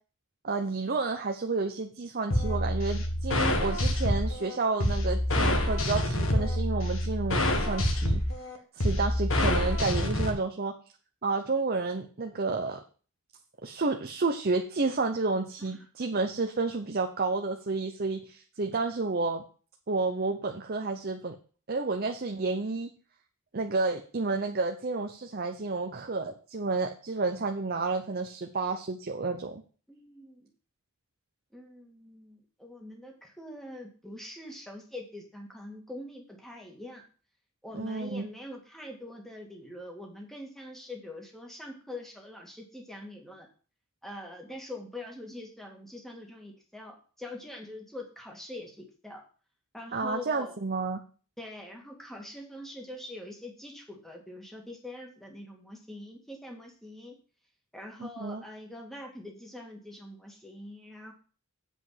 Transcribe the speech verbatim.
呃，理论还是会有一些计算题，我感觉进我之前学校那个计算课比较提分的是因为我们金融有计算题，所以当时可能感觉就是那种说啊、中国人那个数数学计算这种题基本是分数比较高的，所以所以所以当时我我我本科还是本，哎，我应该是研一那个一门那个金融市场还是金融课，基本基本上就拿了可能十八十九那种。嗯嗯，我们的课不是手写计算，可能功力不太一样。我们也嗯没有太多的理论，我们更像是比如说上课的时候老师既讲理论，呃，但是我们不要求计算，我们计算都是用 Excel，交卷就是做考试也是 Excel，然啊，这样后子吗？对，然后考试方式就是有一些基础的，比如说 D C F 的那种模型、贴现模型，然后嗯哼，呃一个 V A C 的计算的这种模型，然后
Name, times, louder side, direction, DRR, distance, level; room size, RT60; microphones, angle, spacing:
voice 1, 0.4-8.2 8.8-10.7 11.2-12.8 13.6-19.4 19.9-21.4 21.7-22.9 23.5-29.6 37.7-38.3 49.9-51.0 58.0-58.4, right 3 dB, 45° right, 4 dB, 0.8 m, -30 dB
sound 1, 2.3-10.3, left 1 dB, 65° left, 1.7 m, -27 dB
voice 2, 29.9-30.5 31.5-37.0 37.6-43.5 44.0-48.8 49.0-49.2 49.7-50.5 51.4-57.1 57.7-61.1, left 1 dB, ahead, 1 dB, 2.0 m, -44 dB
8.2 x 5.1 x 7.5 m, 0.39 s
head